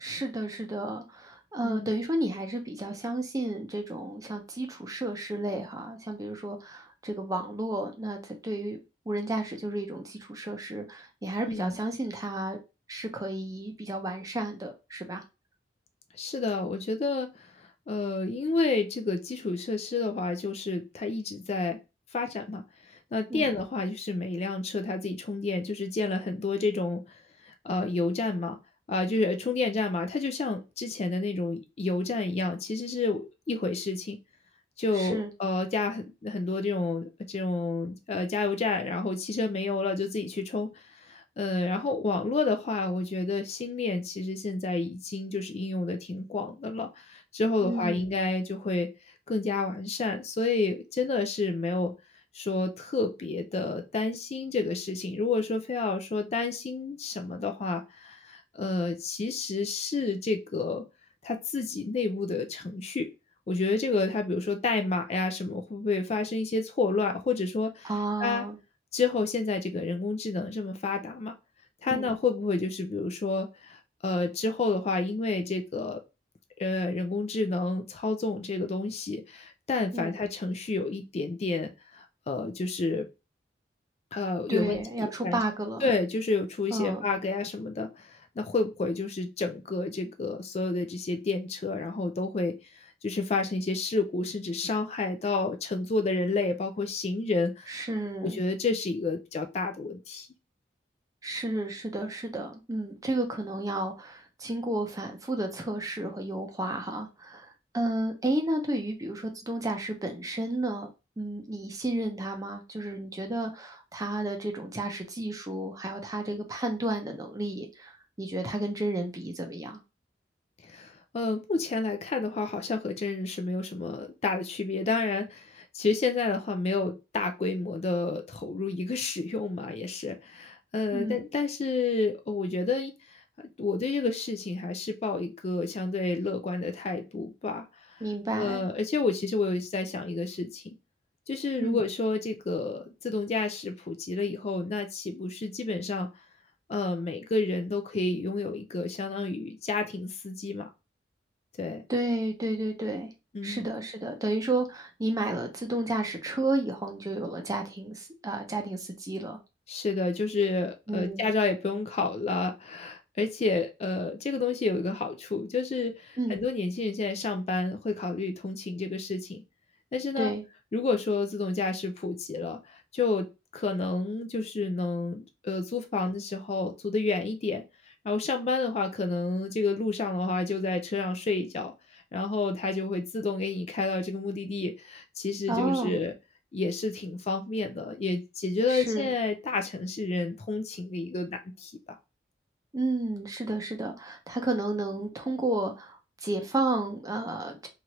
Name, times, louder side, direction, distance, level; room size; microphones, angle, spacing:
voice 1, 0.0-8.8 9.1-12.6 12.9-15.2 23.3-23.5 34.9-35.3 47.6-48.0 67.8-68.6 71.9-72.1 79.9-80.2 84.5-85.9 86.7-87.0 97.7-98.4 101.2-110.9 111.2-119.8 130.9-131.2 138.0-138.6 141.6-141.8 151.9-153.1 153.4-159.4 160.9-161.2 166.2-166.4 170.2-170.4 185.5-186.0 188.7-189.1 192.7-197.7, right 1 dB, 20° right, 0.6 m, -32 dB
voice 2, 16.2-21.8 22.1-28.6 28.9-34.2 34.8-48.9 49.3-51.9 52.3-60.8 61.2-63.1 63.5-67.9 68.2-68.4 68.9-71.3 71.8-76.0 76.6-83.1 84.1-85.4 85.8-97.7 98.2-100.3 120.6-133.2 133.6-137.7 137.9-138.0 138.4-140.7 141.3-146.1 146.7-150.7 151.6-151.8 153.3-153.7 159.7-169.4 169.9-170.3 170.7-177.6 178.0-186.1 186.5-191.7, left 3 dB, 35° left, 0.3 m, -30 dB
2.9 x 2.4 x 2.9 m
head